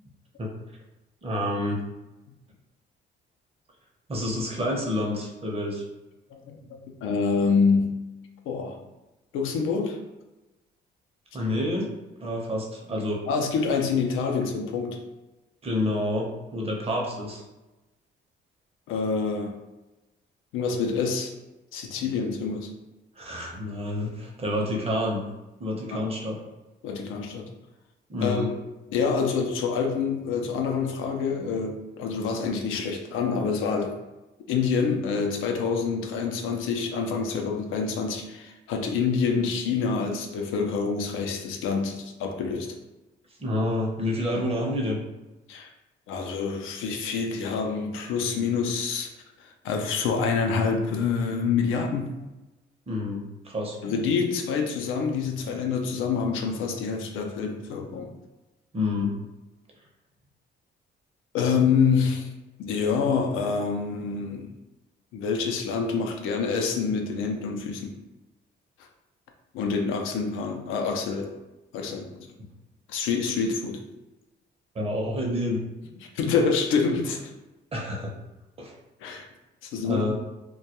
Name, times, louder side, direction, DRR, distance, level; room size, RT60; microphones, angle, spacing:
voice 1, 1.2-1.8 4.1-5.8 11.3-11.9 12.2-13.2 15.6-17.4 23.2-25.2 25.6-26.4 28.1-28.5 43.4-45.0 52.9-53.8 58.7-59.1 74.7-75.6 77.7-78.1 78.6-78.7 79.8-80.1, left 1 dB, 30° right, -1 dB, 0.7 m, -28 dB
voice 2, 6.3-8.0 8.5-8.8 9.3-10.0 13.3-15.0 18.9-19.6 20.5-21.3 21.7-22.7 25.9-26.1 26.8-27.5 28.2-28.5 28.9-34.0 34.5-42.8 45.5-45.7 46.1-49.1 49.4-52.2 53.8-58.1 61.3-62.3 62.6-64.5 65.1-67.9 69.5-71.3 71.7-72.3 72.9-73.8 76.0-77.3 79.0-79.2 79.6-80.0, left 5 dB, 90° left, 3 dB, 0.4 m, -27 dB
2.2 x 2.2 x 2.8 m, 1.0 s
cardioid pair, 90°, 20 cm